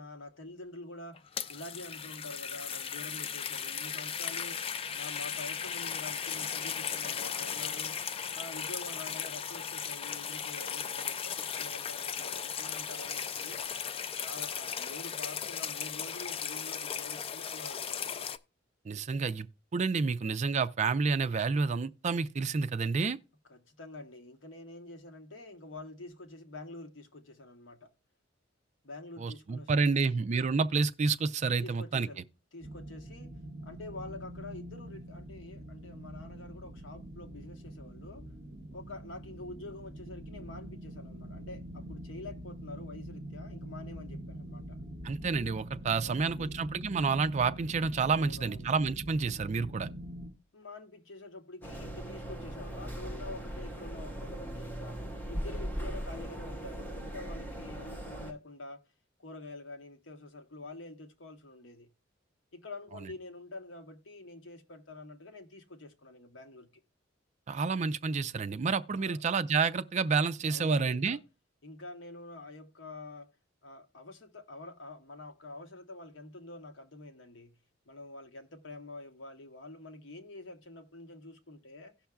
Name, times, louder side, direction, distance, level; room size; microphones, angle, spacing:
voice 1, 0.0-8.0 8.3-13.6 14.2-18.3 23.5-27.9 28.8-30.2 31.6-32.2 32.5-33.4 33.6-38.2 38.7-44.8 46.0-46.6 48.2-48.7 50.5-58.8 59.2-61.9 62.5-66.7 69.0-69.2 70.5-71.2 71.6-73.3 73.6-77.6 77.8-81.9, left 2 dB, 75° left, 1.0 m, -47 dB
sound 1, 1.1-18.4, left 7 dB, 30° left, 0.3 m, -37 dB
voice 2, 18.9-19.5 19.7-23.2 29.2-32.1 45.0-49.9 67.5-71.2, right 4 dB, 40° right, 0.4 m, -29 dB
sound 2, 32.6-50.3, equal, 20° right, 2.3 m, -44 dB
sound 3, 51.6-58.3, right 1 dB, 10° left, 0.9 m, -39 dB
17.0 x 5.8 x 2.3 m
head